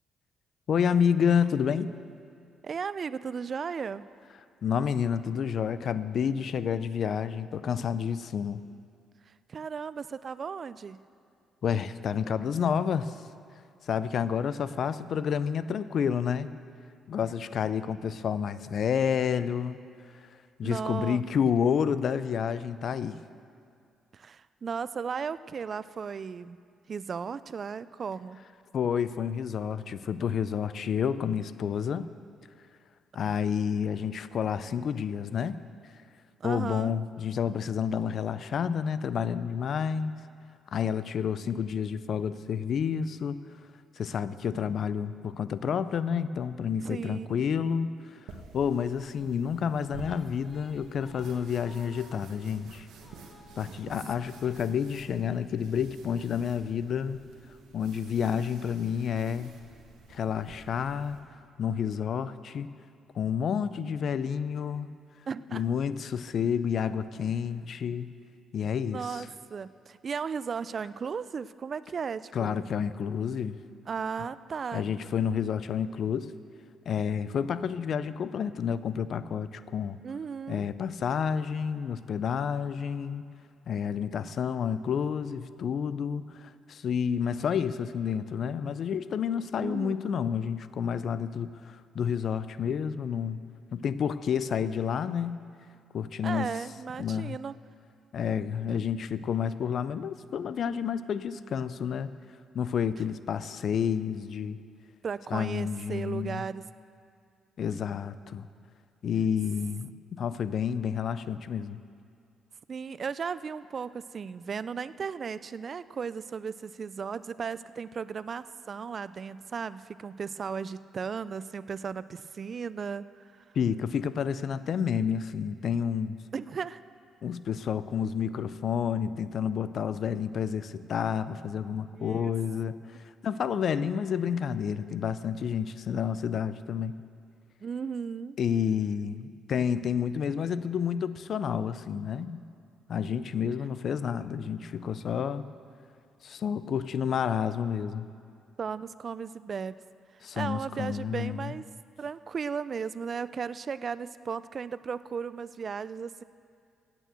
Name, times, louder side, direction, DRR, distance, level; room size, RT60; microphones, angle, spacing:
voice 1, 0.7-1.9 4.6-8.6 11.6-13.2 13.8-16.5 17.1-19.8 20.6-23.2 28.7-32.1 33.1-35.6 36.4-40.1 40.7-43.4 44.0-48.2 48.5-52.9 53.6-57.2 57.7-59.5 60.1-61.2 61.6-62.7 63.1-64.9 65.5-68.1 68.5-69.3 72.3-73.6 74.7-76.3 76.9-80.0 80.5-83.3 83.7-93.4 93.7-95.4 95.9-96.5 97.0-97.4 98.1-102.1 102.5-104.6 105.3-106.4 107.6-108.5 109.0-111.8 123.6-126.2 127.2-132.8 133.2-137.0 138.4-142.4 142.9-145.4 146.2-148.1 150.2-151.5, left 7 dB, 60° left, 14 dB, 0.4 m, -29 dB
voice 2, 2.6-4.1 9.5-11.0 20.6-21.2 24.1-26.6 26.9-28.4 36.4-36.9 46.8-47.4 65.3-65.6 67.2-67.3 68.8-72.7 73.9-74.8 80.0-80.7 89.6-89.9 96.2-97.5 105.0-106.7 112.7-123.4 126.3-126.8 131.9-132.1 137.6-138.4 148.6-149.7 150.4-151.6 152.0-156.2, right 6 dB, 45° right, 16 dB, 0.3 m, -35 dB
sound 1, 48.3-61.2, right 4 dB, 85° right, 1.4 m, -50 dB
Female singing, 49.2-56.1 56.7-60.5, left 1 dB, 30° left, 2.3 m, -58 dB
9.0 x 8.9 x 7.7 m, 2.3 s
cardioid pair, 90°, 0 cm